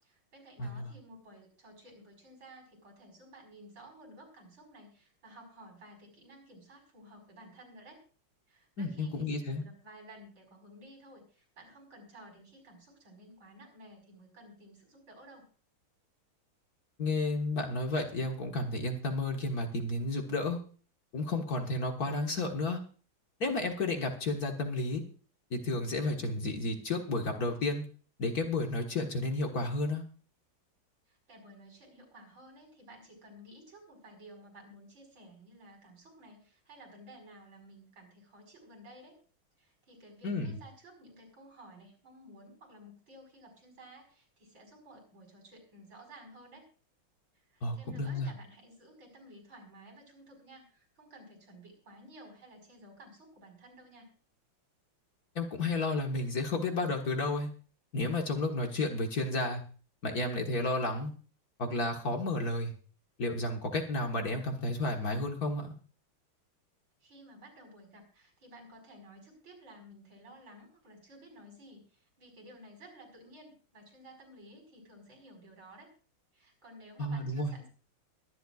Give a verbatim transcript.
Bên cạnh đó thì À, một buổi trò chuyện với chuyên gia thì có thể giúp bạn nhìn rõ nguồn gốc cảm xúc này và học hỏi vài cái kỹ năng kiểm soát phù hợp với bản thân nữa đấy. Đôi ừm, mình khi cũng thì nghĩ chỉ thế. cần gặp vài lần để có hướng đi thôi, bạn không cần chờ đến khi cảm xúc trở nên quá nặng nề thì mới cần tìm sự giúp đỡ đâu. Nghe bạn nói vậy thì em cũng cảm thấy yên tâm hơn khi mà tìm đến giúp đỡ, cũng không còn thấy nó quá đáng sợ nữa. Nếu mà em quyết định gặp chuyên gia tâm lý thì thường sẽ phải chuẩn bị gì trước buổi gặp đầu tiên để cái buổi nói chuyện trở nên hiệu quả hơn á? Để buổi nói chuyện hiệu quả hơn ấy, thì bạn chỉ cần nghĩ trước một vài điều mà bạn muốn chia sẻ như là cảm xúc này hay là vấn đề nào làm mình cảm thấy khó chịu gần đây đấy. Thì cái việc viết Ừm, ra trước những cái câu hỏi này, mong muốn hoặc là mục tiêu khi gặp chuyên gia ấy, thì sẽ giúp mọi buổi trò chuyện rõ ràng hơn đấy. ờ, Thêm cũng nữa đơn là giản. bạn hãy giữ cái tâm lý thoải mái và trung thực nha, không cần phải chuẩn bị quá nhiều hay là che giấu cảm xúc của bản thân đâu nha. Em cũng hay lo là mình sẽ không biết bắt đầu từ đâu ấy. Nếu mà trong lúc nói chuyện với chuyên gia mà em lại thấy lo lắng hoặc là khó mở lời, liệu rằng có cách nào mà để em cảm thấy thoải mái hơn không ạ? Khi mà bắt đầu buổi gặp thì bạn có thể nói trực tiếp là mình thấy lo lắng hoặc là chưa biết nói gì, vì cái điều này rất là tự nhiên và chuyên gia tâm lý thì thường sẽ hiểu điều đó đấy. Còn nếu mà Ờ, bạn đúng chưa rồi. sẵn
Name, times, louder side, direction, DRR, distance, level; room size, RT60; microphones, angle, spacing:
voice 1, 0.0-8.0 8.5-15.5 31.1-39.2 39.6-46.7 47.3-54.1 67.0-75.9 76.3-77.7, right 1 dB, 70° right, 1 dB, 6.0 m, -54 dB
voice 2, 0.6-0.9 8.8-9.6 17.0-20.6 21.1-22.8 23.4-25.0 25.5-27.9 28.2-30.0 40.2-40.6 47.6-48.3 55.4-57.5 57.9-59.6 60.0-61.1 61.6-62.7 63.2-65.7 77.0-77.5, left 2 dB, 50° left, 2 dB, 1.9 m, -32 dB
22.5 x 11.0 x 2.4 m, 0.39 s
omnidirectional pair, 2.2 m